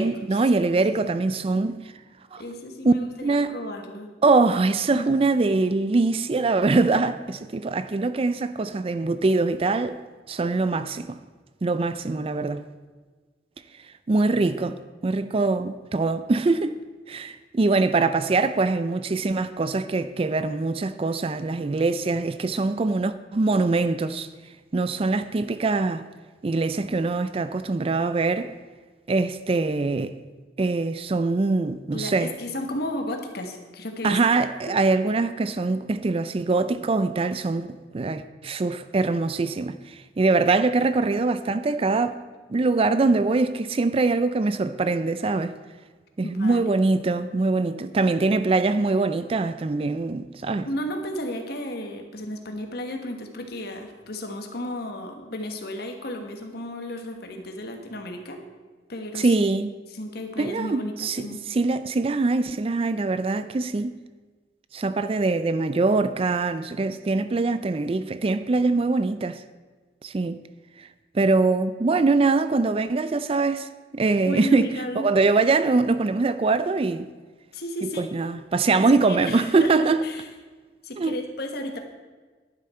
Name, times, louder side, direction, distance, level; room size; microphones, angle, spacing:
voice 1, 0.0-1.8 2.3-2.4 2.8-2.9 3.2-3.6 4.2-10.0 10.3-11.2 11.6-12.6 14.1-14.8 15.0-16.8 17.1-24.3 24.7-26.0 26.4-28.5 29.1-30.2 30.6-32.3 34.0-42.2 42.5-45.5 46.2-50.7 59.1-59.7 60.4-64.0 64.7-69.4 70.0-70.4 71.1-73.7 73.9-77.1 78.0-80.0 81.0-81.2, right 3 dB, 30° right, 0.4 m, -23 dB
voice 2, 0.7-1.1 2.4-4.1 4.9-5.1 31.9-34.2 46.2-46.7 50.6-58.4 58.9-59.3 59.9-61.4 74.2-75.1 77.5-78.1 78.8-80.3 80.8-81.8, left 1 dB, 60° left, 1.4 m, -33 dB
11.0 x 10.0 x 4.4 m
head